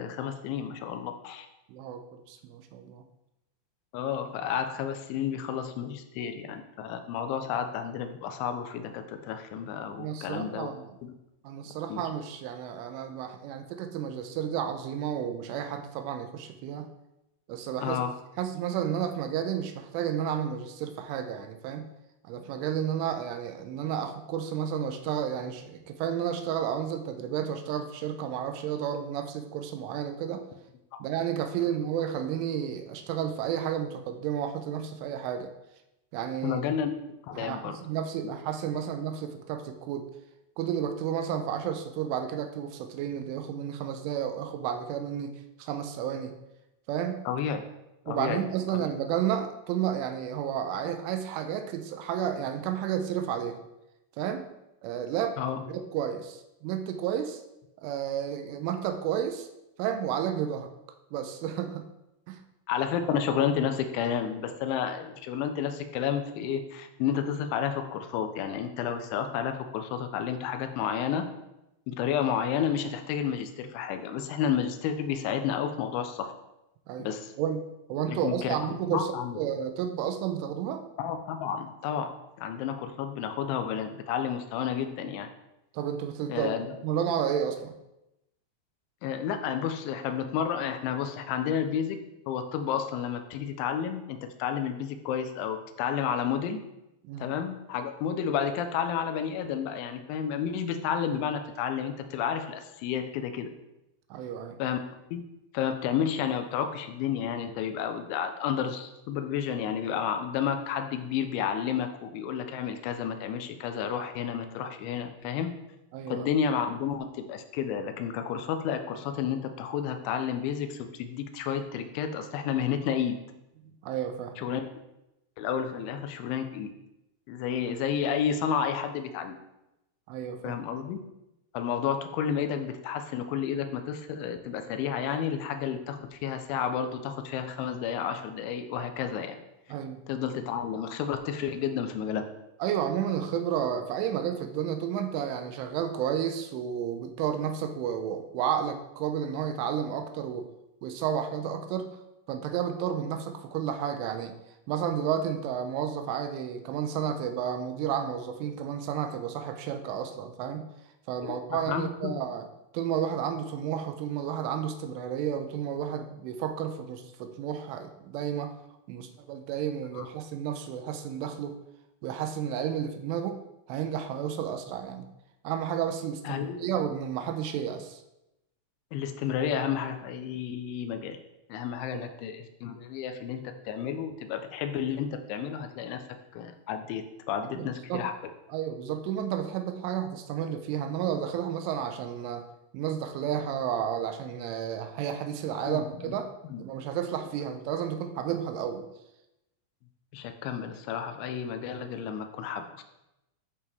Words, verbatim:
خمس سنين ما شاء الله. الله أكبر، بسم الله ما شاء الله. اه فقعد خمس سنين بيخلص ماجستير يعني، فالموضوع ساعات عندنا بيبقى صعب، وفي دكاترة ترخم بقى أنا والكلام ده الصراحة أنا الصراحة مش مش يعني أنا بح يعني فكرة الماجستير دي عظيمة، ومش أي حد طبعا يخش فيها. بس بحس اه حاسس مثلا إن أنا في مجالي مش محتاج إن أنا أعمل ماجستير في حاجة، يعني فاهم. أنا في مجالي إن أنا يعني إن أنا آخد كورس مثلا وأشتغل، يعني ش- كفاية إن أنا أشتغل أو أنزل تدريبات وأشتغل في شركة معرفش إيه، وأطور من نفسي في كورس معين وكده. ده يعني كفيل إن هو يخليني أشتغل في أي حاجة متقدمة وأحط نفسي في أي حاجة في يعني. مجالنا نفس الكلام برضه. احسن نفسي احسن مثلا نفسي في كتابة الكود. الكود اللي بكتبه مثلا في عشر سطور، بعد كده اكتبه في سطرين، اللي ياخد مني خمس دقايق وياخد بعد كده مني خمس ثواني. فاهم. طبيعي وبعدين طبيعي اصلا يعني مجالنا طول ما يعني هو عايز عايز حاجات تتس- حاجة يعني كام حاجة يتصرف عليها. فاهم. آه لاب اه. لاب كويس، نت كويس، آه مكتب كويس، فاهم، وعلاج لظهرك بس. على فكرة أنا شغلانتي نفس الكلام، بس أنا شغلانتي نفس الكلام في إيه؟ إن أنت تصرف عليها في الكورسات. يعني أنت لو صرفت عليها في الكورسات وتعلمت حاجات معينة بطريقة معينة مش هتحتاج الماجستير في حاجة، بس إحنا الماجستير بيساعدنا أوي في موضوع السفر أيوة. بس. هو هو انتوا لكن اصلا عندكم ككورسات كورسات عندنا، آه، طب اصلا بتاخدوها؟ اه طبعا طبعا عندنا كورسات بناخدها وبتعلي مستوانا جدا يعني. طب انتوا آه، بتتمرنوا على ايه اصلا؟ آه، لا بص احنا بنتمرن، احنا بص احنا عندنا البيزك. هو الطب اصلا لما بتيجي تتعلم انت بتتعلم البيزك كويس، او بتتعلم على موديل. مم. تمام، حاجات موديل، وبعد كده تتعلم على بني ادم بقى يعني، فاهم؟ مش بتتعلم بمعنى بتتعلم، انت بتبقى عارف الاساسيات كده كده. ايوه ايوه. فاهم قصدي؟ فما بتعملش يعني، ما بتعكش الدنيا يعني. انت بيبقى اندر سوبرفيجن، يعني بيبقى مع- قدامك حد كبير بيعلمك وبيقول لك اعمل كذا ما تعملش كذا، روح هنا ما تروحش هنا، فاهم؟ ايوه فالدنيا مع عندنا ما بتبقاش كده. لكن ككورسات لا، الكورسات اللي انت بتاخدها بتعلم بيزكس وبتديك شويه تريكات. اصل احنا مهنتنا ايد، ايوه فاهم. شغلانه في الاول وفي الاخر شغلانه ايد، زي زي اي صنعه اي حد بيتعلم. ايوه فاهم. فاهم قصدي؟ فالموضوع ط- كل ما ايدك بتتحسن وكل ايدك ما تس... تبقى سريعه يعني، الحاجه اللي بتاخد فيها ساعه برضو تاخد فيها خمس دقائق عشر دقائق وهكذا يعني. ايوه تفضل تتعلم، الخبره بتفرق جدا في مجالات. ايوه. عموما الخبره في اي مجال في الدنيا طول ما انت يعني شغال كويس وبتطور نفسك و... و... وعقلك قابل ان هو يتعلم اكتر و... ويتصور حاجات اكتر، فانت كده بتطور من نفسك في كل حاجه يعني. مثلا دلوقتي انت موظف عادي، كمان سنه تبقى مدير على الموظفين، كمان سنه تبقى صاحب شركه اصلا، فاهم. فالموضوع يعني اهم حاجه. هو طول ما الواحد عنده طموح، وطول ما الواحد عنده استمراريه، وطول ما الواحد بيفكر في مس- في طموح دايما ومستقبل دايم، وانه يحسن نفسه ويحسن دخله ويحسن العلم اللي في دماغه، هينجح وهيوصل أسرع يعني. أهم حاجة بس أهم الاستمرارية، وإن محدش ييأس. الاستمراريه اهم حاجه في اي مجال. اهم حاجه انك ت- استمراريه في اللي انت بتعمله، تبقى بتحب اللي انت بتعمله، هتلاقي نفسك عديت وعديت أيوة ناس كتير بالظبط. حواليك. أيوه بالظبط، طول ما أنت بتحب الحاجة هتستمر فيها، إنما لو داخلها مثلا عشان الناس داخلاها، ولا عشان هي حديث العالم وكده، يبقى مش هتفلح فيها. أنت لازم تكون حاببها الأول. مش هتكمل الصراحه في اي مجال غير لما تكون حابه.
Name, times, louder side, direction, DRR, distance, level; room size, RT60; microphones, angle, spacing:
voice 1, 0.0-1.5 3.9-10.7 11.0-11.1 11.9-12.0 17.8-18.1 36.4-36.9 37.2-37.8 38.2-38.3 47.3-47.6 48.1-48.4 48.7-48.9 55.4-55.6 62.7-71.3 71.9-76.3 77.0-77.3 78.1-78.6 78.9-79.4 81.0-82.1 82.4-85.3 86.3-86.8 89.0-92.0 92.3-96.6 97.2-103.5 104.6-104.8 105.1-105.2 105.5-115.5 116.1-123.2 124.4-124.7 125.4-126.7 127.3-129.4 130.4-131.0 131.5-139.4 140.1-142.2 161.2-161.4 161.7-162.1 169.9-170.1 176.2-176.7 178.9-181.2 181.5-186.0 186.3-188.1 195.7-196.1 196.5-196.6 200.1-202.8, left 8 dB, 80° left, 7 dB, 3.1 m, -31 dB
voice 2, 1.7-3.0 10.0-11.0 11.4-16.9 17.5-18.0 18.4-21.9 22.2-30.4 31.0-35.5 36.1-36.6 37.3-40.1 40.6-45.3 45.6-46.4 46.9-47.2 48.1-53.6 54.2-54.5 54.8-55.4 55.7-57.4 57.8-59.5 59.8-60.7 61.1-61.9 62.3-62.4 76.9-77.1 77.4-79.1 79.4-80.8 85.7-87.8 97.0-97.3 104.1-104.6 115.9-116.3 123.8-124.4 130.1-130.6 139.7-140.0 142.6-150.5 150.8-152.0 152.3-154.4 154.7-160.7 161.1-162.5 162.7-168.5 168.9-171.6 172.0-173.4 173.7-175.1 175.4-178.0 181.9-182.0 187.6-188.1 188.5-192.5 192.7-196.3 196.6-198.9, right 9 dB, 90° right, 7 dB, 3.2 m, -31 dB
11.0 x 6.9 x 3.5 m, 0.90 s
omnidirectional pair, 5.6 m